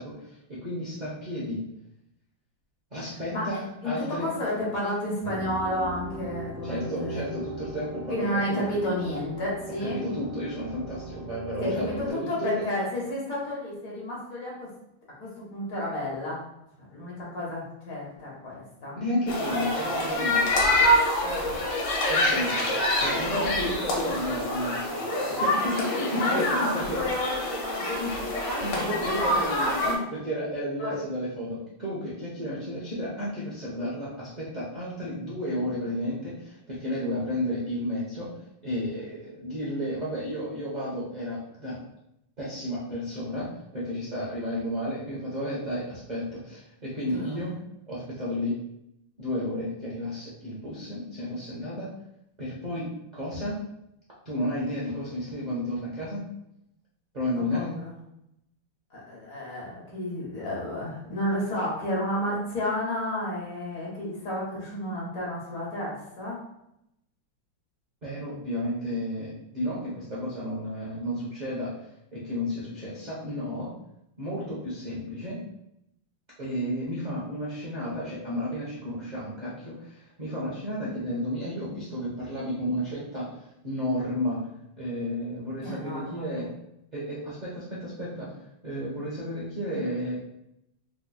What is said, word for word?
e quindi star piedi. Ma Aspetta in primo corso altre... avete parlato in spagnolo anche Certo, durante... certo, tutto il tempo Quindi non hai proprio... capito niente, Ho capito sì? tutto, io sono fantastico, Barbara, Sì, ho hai capito usato tutto tutte... perché se sei stato lì, sei rimasto lì a, quest- a questo punto era bella. Cioè, l'unica cosa certa è questa. Neanche tanto, neanche tanto. Nel senso, perché proprio io proprio non... non- Perché tu sapevi, tu sapevi, tu sapevi, tu sapevi proprio benissimo, perché era, era diverso dalle foto. Comunque, chiacchieriamo, eccetera, eccetera, anche per salutarla, aspetta altre due ore praticamente, perché lei doveva prendere il mezzo e dirle, vabbè, io, io vado, era da pessima persona, perché ci sta rimanendo male, quindi ho fatto, vabbè, dai, aspetto. E quindi io ho aspettato lì due ore che arrivasse il bus, se ne fosse andata, per poi cosa? Tu non hai idea di cosa mi scrive quando torna a casa? Prova a Ho indovinare? paura. Eh, eh, che gli- eh, non lo so, che era una marziana e che gli stava crescendo un'antenna sulla testa? Spero vivamente di no, che questa cosa non, eh, non succeda e che non sia successa. No, molto più semplice. E mi fa una scenata, cioè a malapena ci conosciamo, cacchio, mi fa una scenata chiedendomi, eh, io ho visto che parlavi con una certa Norma, eh, vorrei Chi è sapere chi Norma? è, eh, eh, aspetta, aspetta, aspetta, eh, vorrei sapere chi è,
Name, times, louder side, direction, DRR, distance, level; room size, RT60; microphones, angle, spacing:
voice 1, 0.0-1.6 2.9-4.3 6.6-8.6 9.8-12.6 18.9-20.5 22.1-22.7 23.0-27.0 28.0-28.2 28.6-38.3 38.6-41.8 42.4-47.5 47.9-48.6 49.2-51.9 52.4-53.6 54.2-56.2 57.1-57.7 68.0-71.7 72.1-73.7 74.2-75.4 76.4-83.3 83.6-84.4 84.8-86.5 86.9-88.3 88.6-90.2, equal, 70° right, -7 dB, 0.4 m, -32 dB
voice 2, 3.3-7.2 8.1-10.1 11.6-14.7 15.2-16.4 16.8-19.0 21.2-21.5 23.3-23.5 26.1-30.0 30.8-31.0 47.1-47.4 57.5-57.9 58.9-66.4 85.6-86.5, left 1 dB, 50° left, -4 dB, 1.2 m, -32 dB
sound 1, 5.2-12.1, equal, 25° left, 1.1 m, -39 dB
sound 2, 19.3-29.9, left 1 dB, 70° left, 1.3 m, -26 dB
4.0 x 2.9 x 2.2 m, 0.81 s
omnidirectional pair, 2.1 m